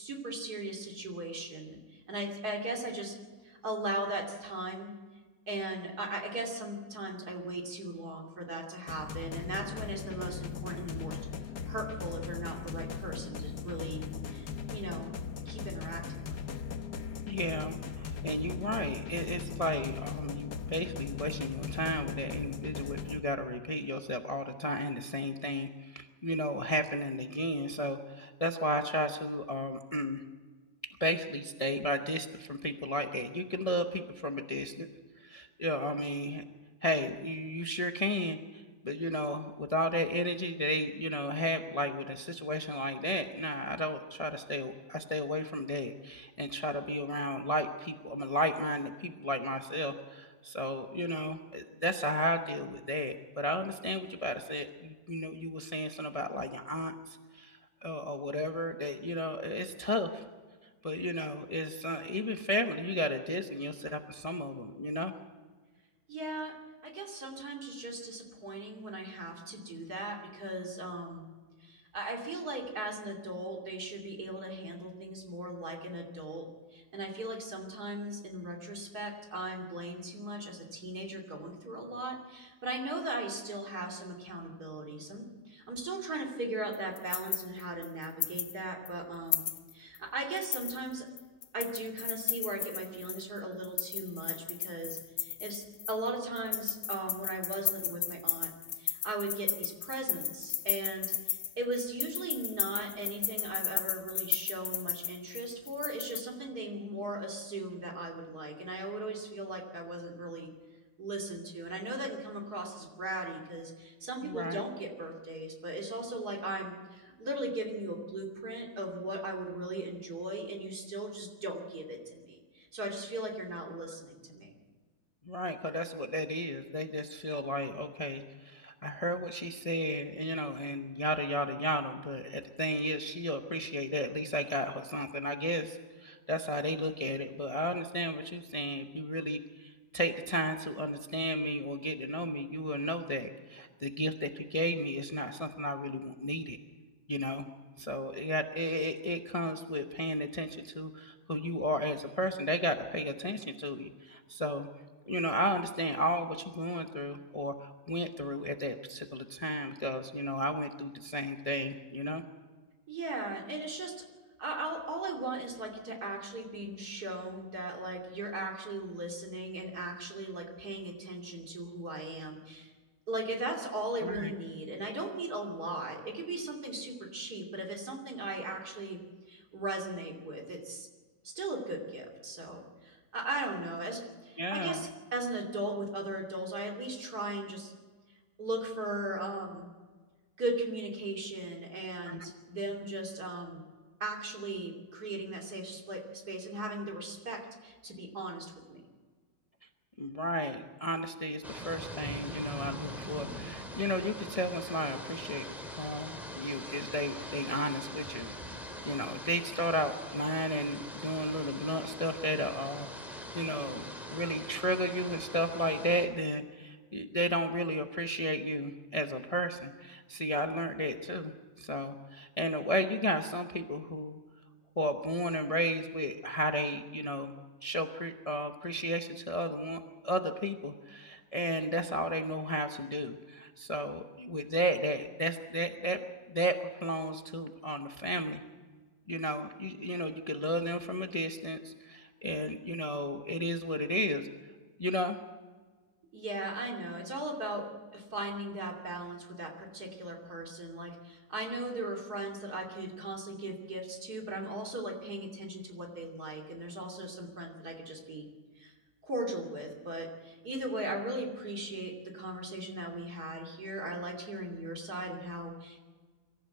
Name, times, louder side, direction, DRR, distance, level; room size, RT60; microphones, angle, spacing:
voice 1, 0.0-3.2 3.4-4.9 5.5-11.2 11.7-14.0 14.3-15.1 15.4-16.3 66.1-66.5 66.8-71.3 71.6-89.5 89.7-91.0 91.5-98.5 98.8-110.5 111.0-124.5 162.9-163.9 164.4-172.7 173.1-179.0 179.3-180.9 181.2-187.7 188.4-189.7 190.4-193.6 194.0-198.8 246.1-258.3 258.6-258.7 259.0-265.8, right 1 dB, 70° right, 1 dB, 3.4 m, -38 dB
sound 1, 8.9-23.2, left 7 dB, 85° left, 1.7 m, -39 dB
voice 2, 17.3-30.2 31.0-34.9 35.2-36.4 36.8-60.2 60.8-65.1 114.2-114.7 123.9-124.0 125.2-146.6 147.1-147.4 147.8-154.7 155.1-162.2 174.0-174.3 184.4-184.9 192.1-192.3 200.0-205.4 205.8-208.3 208.8-224.2 224.8-227.3 227.6-238.4 239.1-244.3 244.8-245.2, equal, 30° left, 5 dB, 0.7 m, -33 dB
Chaves samba, 86.7-88.5 88.8-88.9 89.3-90.0 90.4-93.2 93.6-96.1 96.4-106.2, left 10 dB, 65° left, 1.2 m, -34 dB
sound 2, 201.4-216.1, equal, ahead, 2.2 m, -43 dB
23.0 x 14.5 x 7.8 m, 1.4 s
omnidirectional pair, 1.7 m